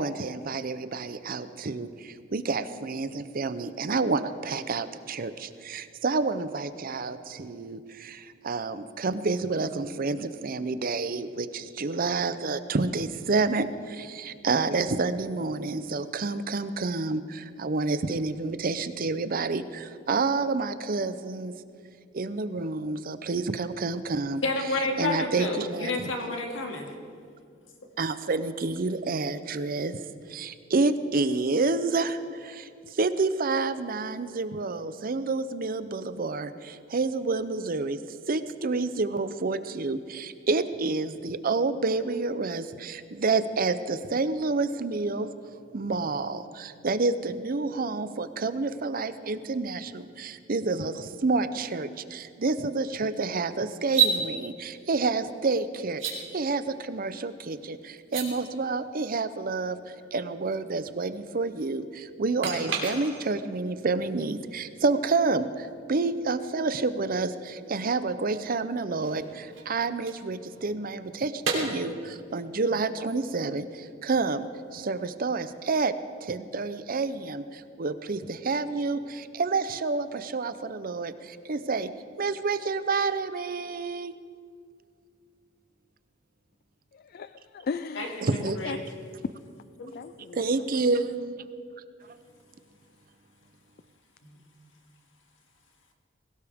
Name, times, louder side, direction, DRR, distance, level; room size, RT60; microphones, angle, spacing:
voice 1, 0.0-21.5 22.1-24.4 25.0-26.1 28.0-30.0 30.3-38.0 38.3-45.3 45.7-74.5 74.7-75.9 76.2-81.9 82.2-84.1 88.2-88.6 90.3-91.4, right 3 dB, 50° right, 12 dB, 0.6 m, -29 dB
voice 2, 24.4-26.9 87.9-88.8 89.8-89.9 94.2-94.4, left 2 dB, 75° left, 1 dB, 2.4 m, -30 dB
sound 1, 53.8-54.2 55.9-56.2 58.0-58.3 62.4-63.4 66.6-66.7 68.7-70.8 71.4-71.6, right 7 dB, 75° right, 3.1 m, -30 dB
voice 3, 86.9-88.8 90.0-90.4, left 5 dB, 50° left, 14 dB, 0.4 m, -37 dB
21.0 x 17.5 x 3.6 m, 2.2 s
head